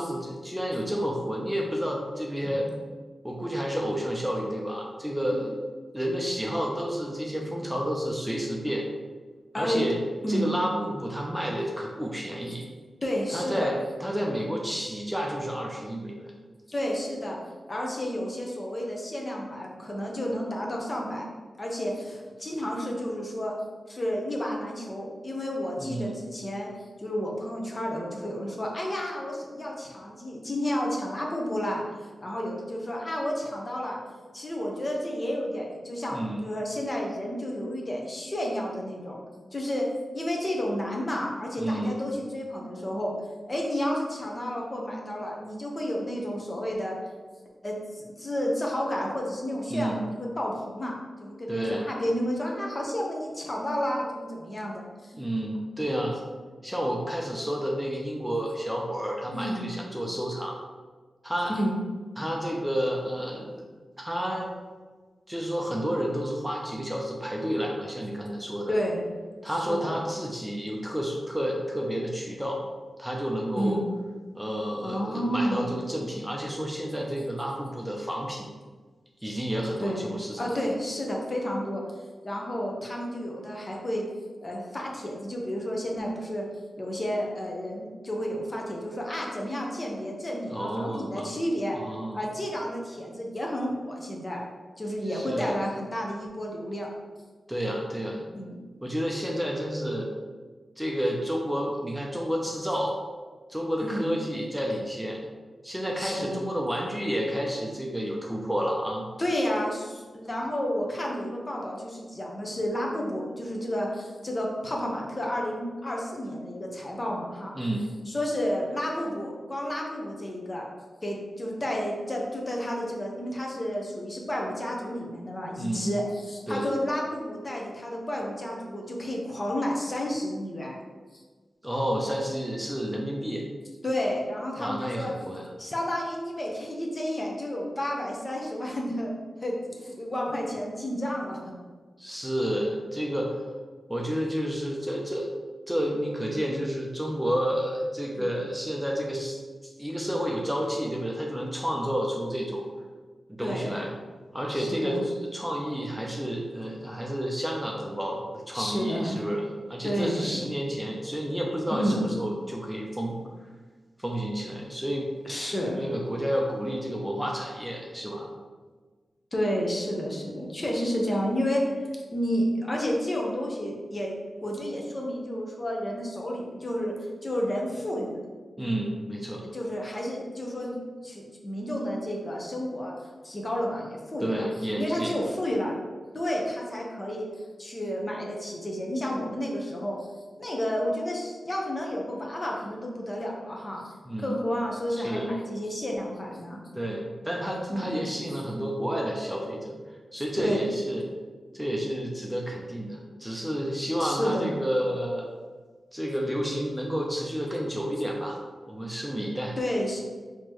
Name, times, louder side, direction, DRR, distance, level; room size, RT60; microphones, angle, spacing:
voice 1, 0.0-2.7 3.2-5.6 5.9-8.9 9.6-10.0 10.3-12.6 13.3-16.3 25.8-26.2 36.1-36.5 41.6-42.0 49.7-50.0 51.5-51.9 55.1-56.2 56.6-60.6 61.2-61.5 62.2-63.6 64.0-64.5 65.3-68.7 69.4-72.6 73.0-73.8 74.3-78.5 79.2-80.5 90.5-91.3 91.7-92.2 95.1-95.5 97.5-98.4 98.8-100.1 100.8-103.0 103.5-105.2 105.6-109.1 117.6-117.9 125.6-125.9 126.5-126.7 131.6-133.4 134.6-135.5 142.0-143.4 143.9-145.3 145.7-149.4 149.8-152.7 153.4-153.9 154.3-163.2 164.0-165.1 165.8-168.3 178.6-179.4 184.2-185.1 194.1-194.3 194.9-195.3 196.7-199.7 200.1-201.0 201.5-205.3 205.9-208.4 208.7-209.5, equal, 5° right, -1 dB, 0.6 m, -30 dB
voice 2, 13.0-13.7 16.7-17.4 17.7-21.3 21.6-23.5 23.9-26.7 27.0-31.8 32.2-34.0 34.3-39.2 39.5-39.9 40.1-43.1 43.5-47.0 47.6-55.1 59.3-59.7 61.5-61.8 68.7-69.0 69.4-70.0 73.6-73.8 74.8-75.6 79.8-80.0 80.4-81.8 82.2-84.0 84.4-86.4 86.8-91.8 92.1-94.5 94.8-96.9 98.3-98.6 103.8-104.1 106.0-106.4 109.2-117.5 118.1-120.6 121.0-130.8 131.1-131.2 133.8-135.1 135.6-139.1 139.4-141.5 148.1-148.3 153.4-153.7 154.5-155.0 158.5-159.2 159.8-160.4 161.7-162.0 165.2-165.8 169.3-171.6 172.1-177.0 177.2-178.2 179.4-182.9 183.2-184.5 184.8-185.7 186.1-187.3 187.6-190.0 190.4-193.8 194.2-196.6 197.7-198.0 200.4-200.6 204.0-204.5 209.6-210.0, equal, 35° left, -1 dB, 1.0 m, -31 dB
4.2 x 3.0 x 3.1 m, 1.4 s
cardioid pair, 50°, 0 cm